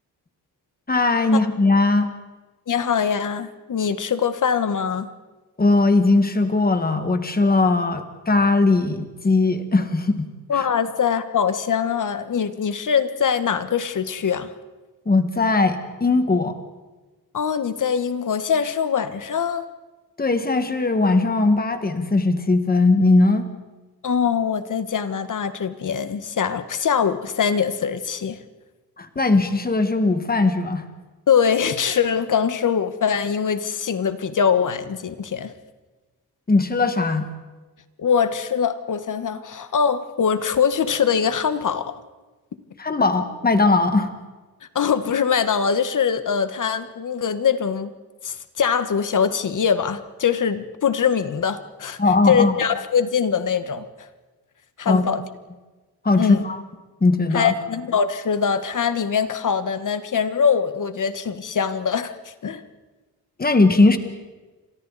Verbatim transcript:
嗨，你好呀！你好呀，你吃过饭了吗？我已经吃过了，我吃了咖喱鸡。哇塞，好香啊！你你是在哪个时区啊？我在英国，哦，你在英国，现在是晚上。对，现在是晚上八点四十七分。你呢？哦，我在加拿大这边下下午三点四十七。那你是吃的是午饭是吧？对，吃刚吃午饭，因为醒的比较晚今天。你吃了啥？我吃了，我想想，哦，我出去吃了一个汉堡。汉堡，麦当劳。哦，不是麦当劳，就是呃，他那个那种家族小企业吧，就是不知名的，哦就是家哦附近的那种哦哦，汉堡店。好吃吗？嗯，你觉还得？挺好吃的，它里面烤的那片肉，我觉得挺香的。那你平时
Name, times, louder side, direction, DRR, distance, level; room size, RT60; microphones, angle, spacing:
voice 1, 0.9-2.1 5.6-10.3 10.5-10.7 15.1-16.6 20.2-23.5 29.0-30.9 36.5-37.3 42.8-44.1 52.0-52.5 54.9-55.1 56.0-56.6 57.0-57.5 63.4-64.0, left 3 dB, 25° left, 7 dB, 1.8 m, -19 dB
voice 2, 2.7-5.1 10.5-14.5 17.3-19.7 24.0-28.4 31.3-35.5 38.0-41.9 44.7-47.9 48.2-52.0 52.3-53.8 54.8-55.2 56.2-56.4 57.3-62.6, left 7 dB, 50° left, 11 dB, 1.3 m, -22 dB
29.5 x 26.0 x 4.1 m, 1.2 s
wide cardioid pair, 140°, 39 cm